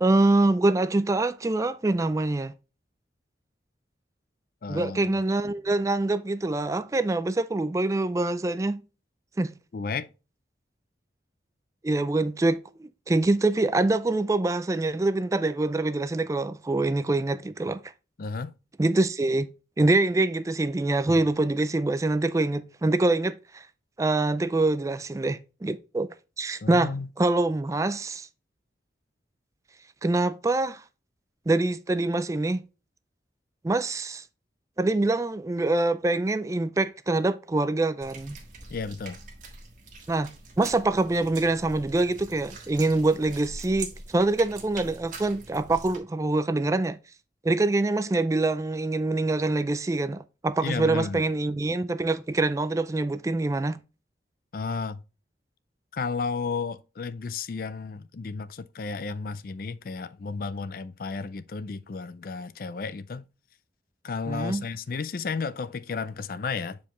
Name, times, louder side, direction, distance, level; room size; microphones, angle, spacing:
voice 1, 0.0-2.5 4.7-8.8 9.4-9.5 11.8-17.8 18.8-19.5 19.8-23.7 24.0-26.1 26.4-28.3 30.0-30.8 31.5-32.6 33.6-34.2 34.8-38.4 40.1-47.0 47.4-53.8 64.3-64.6, right 2 dB, 20° right, 0.3 m, -25 dB
voice 2, 4.6-5.2 9.7-10.1 18.2-18.5 26.6-27.1 38.7-39.2 50.6-51.2 54.5-55.0 55.9-63.3 64.0-66.8, left 4 dB, 55° left, 0.4 m, -33 dB
sound 1, 38.0-46.0, right 3 dB, 45° right, 1.5 m, -43 dB
7.1 x 4.6 x 3.0 m
head